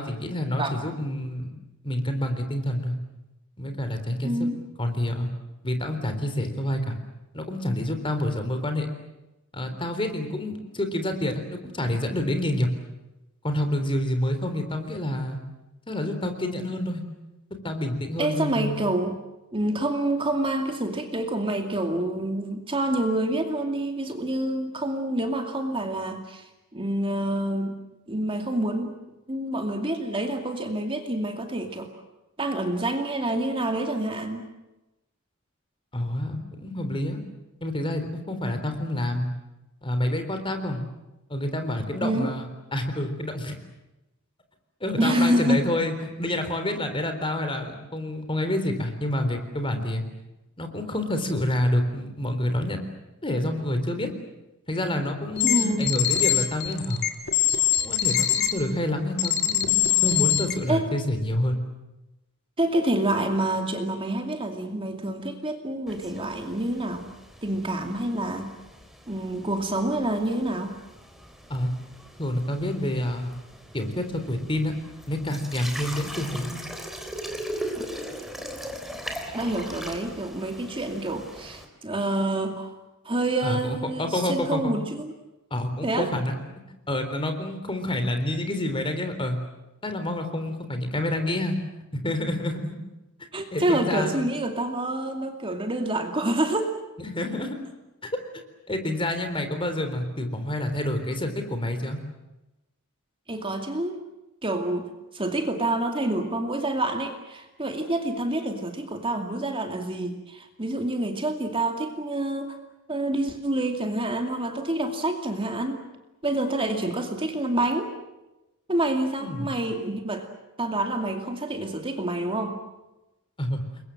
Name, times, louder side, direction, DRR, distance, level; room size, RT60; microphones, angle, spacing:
voice 1, 0.0-1.5 1.8-3.0 3.6-4.3 4.8-5.3 5.6-6.9 7.3-8.9 9.5-11.4 11.7-12.7 13.4-15.4 15.9-17.0 17.6-18.8 35.9-37.2 37.6-39.3 39.8-40.8 41.3-42.4 42.7-43.6 44.8-50.0 50.6-52.8 53.2-54.1 54.7-57.0 57.8-61.6 71.5-71.7 72.2-73.3 73.7-74.7 75.1-76.6 83.4-84.7 85.5-86.3 86.9-89.4 89.8-91.6 91.9-92.7 93.5-94.2 97.0-97.6 98.0-98.1 98.7-102.0 119.2-119.6 123.4-123.6, left 1 dB, 25° left, 7 dB, 3.8 m, -28 dB
voice 2, 4.2-4.6 18.2-19.2 19.5-27.8 28.1-28.9 29.3-31.9 32.4-34.4 42.0-42.3 45.0-45.7 55.4-55.9 60.7-60.9 62.6-67.1 67.4-68.5 69.1-70.7 77.8-77.9 79.3-82.8 83.0-85.1 85.8-86.1 93.3-96.7 103.3-104.0 104.4-112.6 112.9-115.8 116.2-117.9 118.7-120.3 120.6-122.6, right 1 dB, 25° right, 5 dB, 2.5 m, -27 dB
sound 1, 55.4-58.5 59.2-60.5, left 11 dB, 50° left, 3.0 m, -22 dB
sound 2, 65.9-81.7, right 1 dB, ahead, 3.6 m, -40 dB
29.0 x 23.0 x 7.8 m, 0.98 s
head